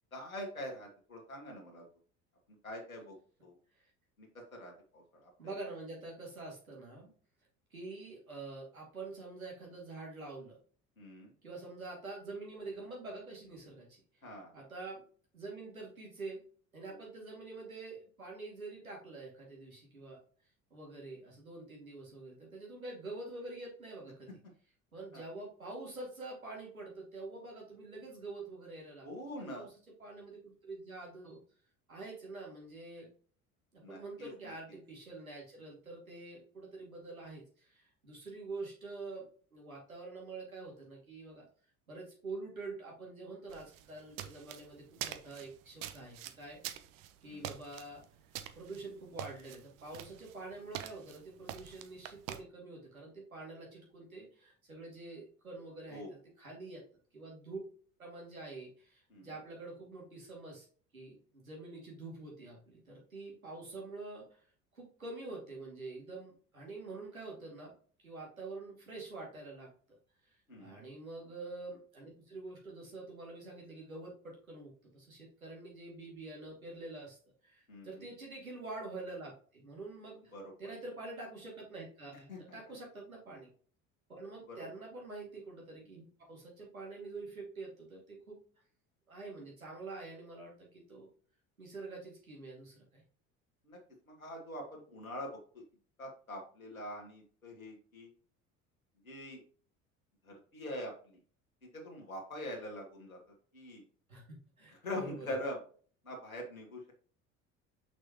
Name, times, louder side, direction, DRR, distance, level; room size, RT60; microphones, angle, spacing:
voice 1, 0.1-1.9 2.6-3.2 3.4-3.5 4.2-5.5 11.0-11.3 14.2-14.5 16.9-17.0 25.1-25.2 29.0-29.7 33.8-34.5 47.3-47.5 55.9-56.1 59.1-59.3 70.5-70.8 77.7-78.1 80.3-80.4 82.3-82.6 84.5-84.7 93.6-93.8 94.1-95.6 96.0-98.1 99.0-99.4 100.2-100.9 101.7-103.2 103.5-103.8 104.8-105.6 106.0-106.9, left 1 dB, 85° left, -1 dB, 1.9 m, -44 dB
voice 2, 5.4-7.1 7.7-10.6 11.4-14.0 14.5-15.0 15.3-16.4 16.7-20.2 20.7-24.4 24.9-29.7 30.0-31.4 31.9-33.1 33.7-41.5 41.9-46.6 47.2-48.0 48.6-56.8 57.1-57.6 58.0-60.6 60.9-64.4 64.7-67.7 68.0-69.7 70.3-77.2 77.4-80.2 80.6-83.5 84.1-88.4 89.1-91.1 91.6-93.0 104.1-105.3, right 3 dB, 85° right, -1 dB, 2.5 m, -46 dB
sound 1, 43.5-52.4, right 11 dB, 50° right, 0.9 m, -46 dB
6.3 x 6.1 x 3.0 m, 0.43 s
figure-of-eight pair, 60°, 41 cm